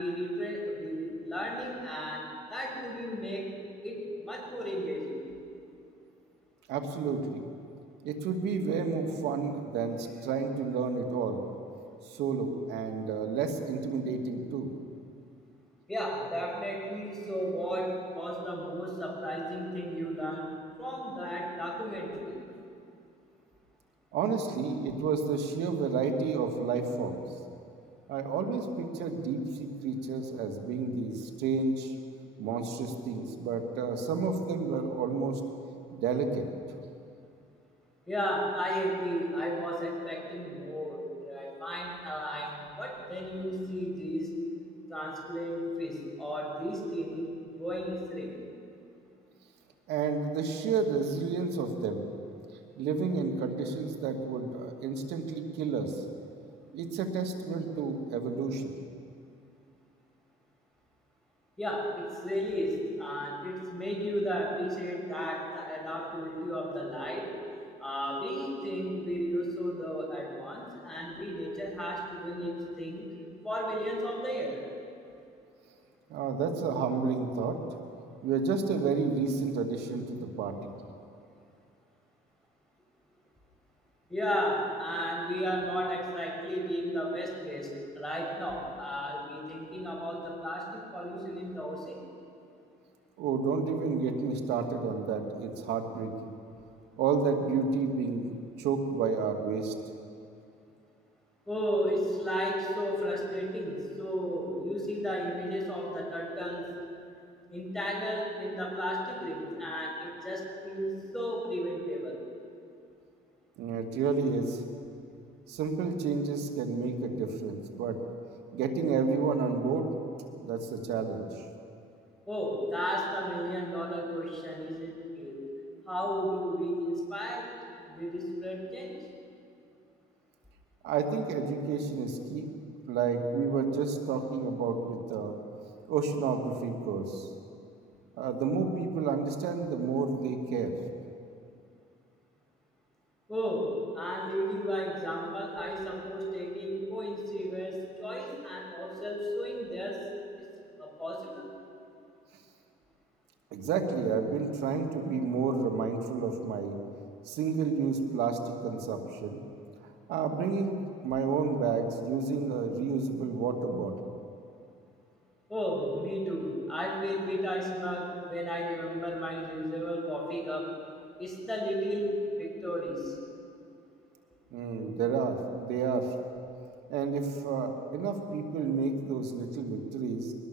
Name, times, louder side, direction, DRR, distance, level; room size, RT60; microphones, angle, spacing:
voice 1, 0.0-3.5 3.8-5.3 15.9-20.5 20.8-22.4 38.1-44.3 44.9-48.4 61.6-67.3 67.8-73.1 73.4-74.6 84.1-92.0 101.5-106.7 107.5-112.2 122.3-125.4 125.9-127.5 127.8-129.0 143.3-150.1 150.4-150.5 150.8-151.5 165.5-170.7 171.2-173.2, equal, ahead, -2 dB, 6.7 m, -34 dB
voice 2, 6.7-7.4 8.0-11.4 12.1-14.7 24.1-27.2 28.1-31.9 32.4-35.4 35.9-36.5 49.9-52.0 52.8-56.0 56.7-58.7 76.1-77.6 78.2-80.5 93.2-96.1 97.0-99.7 113.6-114.6 115.5-118.0 118.5-119.9 120.4-121.4 130.8-132.5 132.9-135.3 135.9-137.3 138.2-140.7 153.5-156.8 157.3-159.4 159.8-160.7 161.0-163.9 174.5-176.1 176.9-180.3, right 5 dB, 80° right, 4 dB, 2.5 m, -30 dB
21.5 x 20.0 x 7.1 m, 2.5 s
cardioid pair, 110°, 17 cm